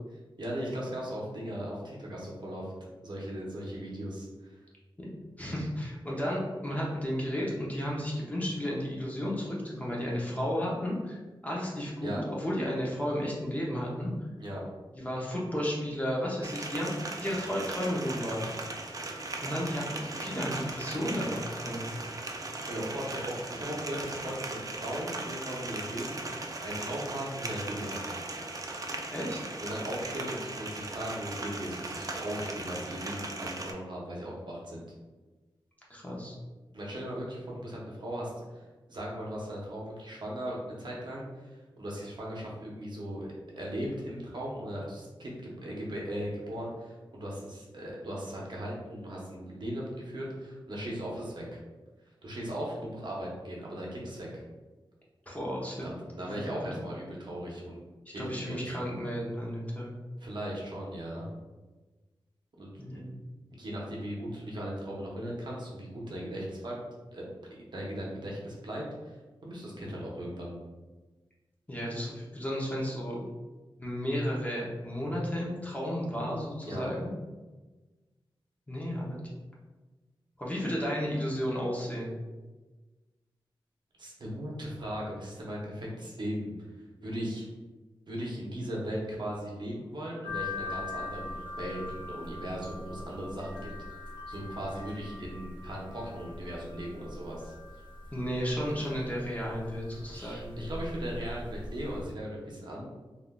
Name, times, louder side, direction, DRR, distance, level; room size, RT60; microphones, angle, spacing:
voice 1, 0.4-2.7 3.0-4.6 12.0-12.2 14.4-14.7 22.7-28.2 29.6-34.8 36.7-38.6 38.9-51.6 52.2-54.4 55.8-57.8 58.1-58.7 60.2-61.3 62.6-63.0 63.6-66.7 67.1-67.3 67.7-69.1 69.4-70.6 76.6-76.9 84.0-86.5 87.0-87.4 88.1-93.7 94.3-97.5 100.1-102.8, equal, 55° right, -4 dB, 0.8 m, -38 dB
voice 2, 5.0-14.1 15.0-18.4 19.4-21.8 29.1-29.4 35.9-36.4 55.3-55.8 56.3-56.4 58.1-59.9 62.8-63.1 71.7-73.3 73.8-77.1 78.7-79.2 80.4-82.2 98.1-100.6, equal, 15° left, -4 dB, 0.6 m, -33 dB
sound 1, 16.4-33.7, right 2 dB, 40° right, 0.3 m, -38 dB
sound 2, 90.2-102.1, left 2 dB, 55° left, 0.8 m, -42 dB
3.5 x 2.4 x 2.2 m, 1.2 s
wide cardioid pair, 115°, 9 cm